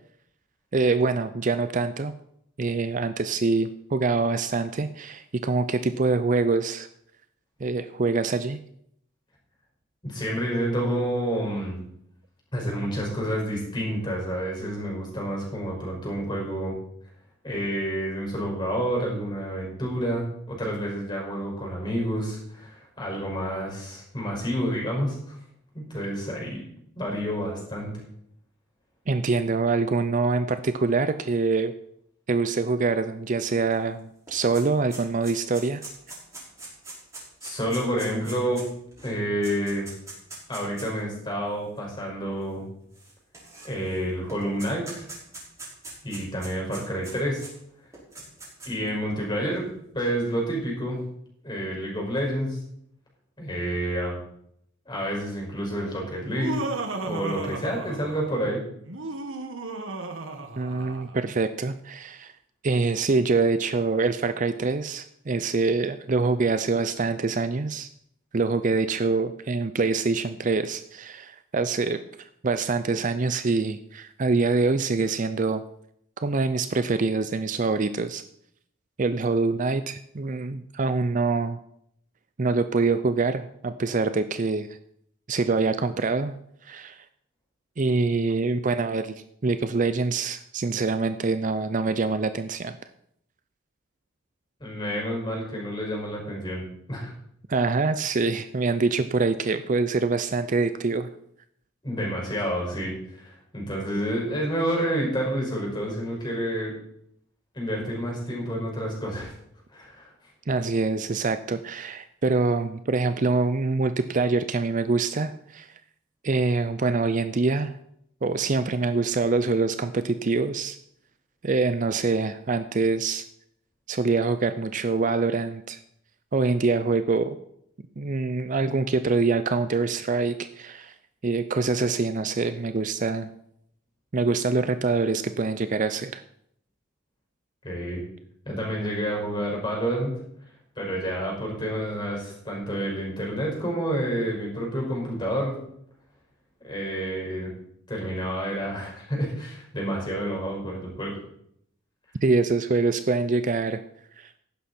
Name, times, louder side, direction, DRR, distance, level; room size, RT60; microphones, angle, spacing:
voice 1, 0.7-2.1 2.6-6.9 7.6-8.6 29.1-31.7 32.3-35.8 60.6-62.3 62.6-67.9 68.3-75.6 76.2-78.2 79.0-81.6 82.4-84.7 85.3-87.0 87.8-92.8 97.5-101.1 110.5-115.7 116.2-117.7 118.2-120.8 121.4-123.2 123.9-125.8 126.3-127.3 128.0-130.9 131.2-133.3 134.1-136.2 152.2-153.8 154.2-154.3, right 3 dB, 40° right, 11 dB, 0.5 m, -25 dB
voice 2, 10.0-11.8 12.5-16.7 17.4-25.4 25.7-26.6 27.0-27.9 37.4-38.7 39.0-39.9 40.5-42.6 43.6-44.9 46.0-47.4 48.7-49.7 49.9-51.0 51.4-52.6 53.4-54.2 54.9-56.6 57.0-58.6 94.6-97.1 101.8-106.7 107.5-109.3 109.7-110.1 137.6-138.0 138.5-140.1 140.8-145.6 146.6-147.5 147.9-151.1, equal, 25° left, -1 dB, 5.5 m, -29 dB
sound 1, 33.7-33.8 34.1-41.0 41.8-41.9 42.9-44.0 44.3-47.5 47.9-48.9, right 2 dB, 15° right, 5.2 m, -42 dB
Laughter, 56.2-58.4 58.8-61.2, right 2 dB, 75° right, 1.7 m, -34 dB
15.0 x 11.5 x 4.3 m, 0.72 s
head